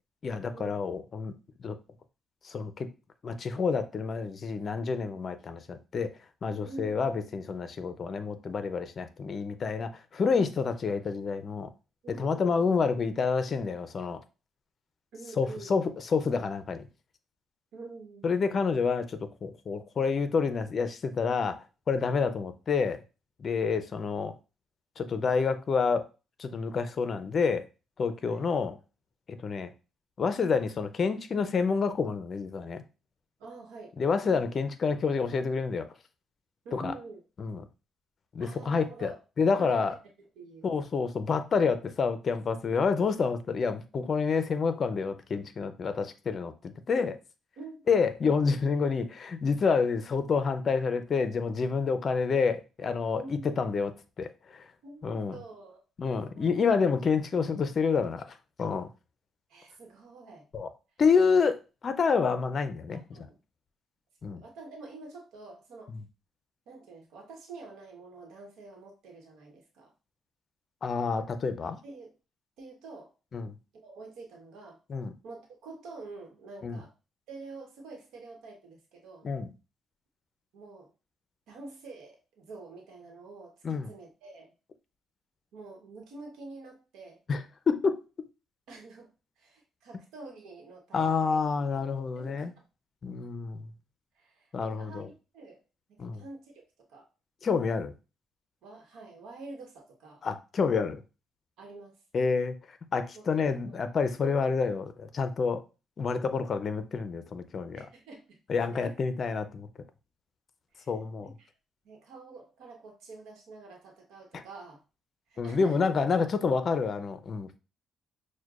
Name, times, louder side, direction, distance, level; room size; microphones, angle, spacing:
voice 1, 0.2-1.3 1.6-1.8 2.4-2.9 3.2-6.1 6.4-11.7 12.1-14.2 15.4-16.9 18.2-21.6 21.9-23.0 23.4-24.3 25.0-26.0 26.4-27.6 28.0-28.7 29.4-29.7 30.2-32.8 34.0-35.8 36.7-36.9 37.4-37.6 38.3-39.1 39.4-39.9 40.6-47.2 47.9-53.9 54.2-54.6 55.0-55.4 56.0-58.9 60.5-60.7 61.0-63.0 64.2-64.4 70.8-71.8 73.3-73.5 74.9-75.1 76.6-76.8 79.2-79.5 83.6-83.9 87.3-88.0 90.9-92.5 93.0-93.7 94.5-95.1 96.0-96.2 97.4-97.9 100.2-101.0 102.1-102.6 102.9-105.6 106.0-107.9 108.5-109.7 110.9-111.3 114.3-114.4 115.4-117.6, left 5 dB, 50° left, 0.5 m, -28 dB
voice 2, 12.0-12.7 15.1-15.8 17.7-18.4 22.2-22.3 28.2-28.5 33.4-33.9 36.6-37.2 38.4-39.2 39.6-39.9 40.4-40.7 47.6-48.0 53.1-53.6 54.8-55.8 56.3-56.9 59.5-60.5 62.9-63.4 64.2-65.9 66.7-69.9 71.8-72.1 72.6-73.1 73.8-74.8 75.2-76.9 77.3-79.3 80.5-80.9 81.5-84.5 85.5-87.2 88.7-89.1 89.4-91.8 92.1-92.5 94.1-95.0 95.3-95.6 95.9-96.5 96.9-97.1 98.6-100.2 101.6-102.0 103.1-103.6 107.7-109.0 110.7-110.9 111.2-111.5 111.8-114.8 115.3-115.9, right 3 dB, 85° right, 1.0 m, -47 dB
6.2 x 2.2 x 2.4 m
cardioid pair, 90°, 0 cm